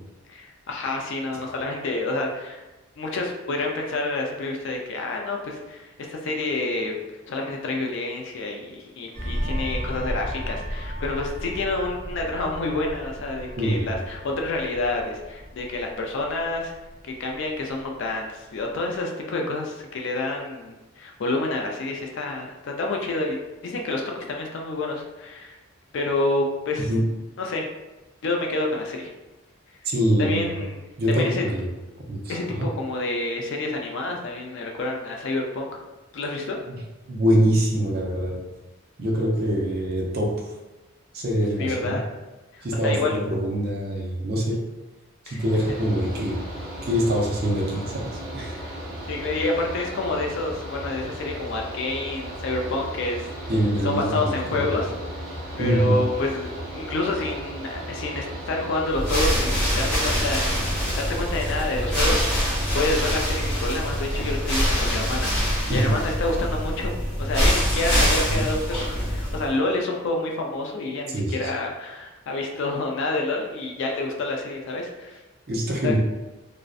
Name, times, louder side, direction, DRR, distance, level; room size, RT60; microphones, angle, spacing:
voice 1, 0.3-2.6 3.0-6.9 7.3-16.7 17.0-23.4 23.6-25.6 25.9-26.9 27.4-27.7 28.2-29.1 29.8-29.9 30.2-30.8 31.1-31.4 32.3-35.8 36.1-36.6 41.6-42.0 42.5-43.2 45.3-45.4 48.6-48.8 49.0-53.3 53.8-54.9 55.6-66.9 67.2-75.2 75.8-76.0, left 2 dB, 55° left, 1 dB, 0.3 m, -28 dB
sound 1, 9.1-18.2 18.5-18.8, equal, 25° left, 0.9 m, -34 dB
voice 2, 13.6-14.0 26.9-27.0 29.8-30.5 31.0-31.7 32.1-32.7 36.7-36.8 37.1-38.4 39.0-40.3 41.1-42.0 42.6-44.6 45.2-46.4 46.8-48.1 48.3-48.5 53.5-54.7 55.6-56.0 65.7-65.9 68.2-68.4 71.1-71.4 75.5-76.0, equal, 45° right, -2 dB, 0.4 m, -24 dB
Mechanical fan, 45.4-65.0, equal, 25° right, 1.2 m, -35 dB
sound 2, 58.9-69.6, equal, ahead, 1.2 m, -24 dB
2.5 x 2.1 x 2.3 m, 1.1 s
head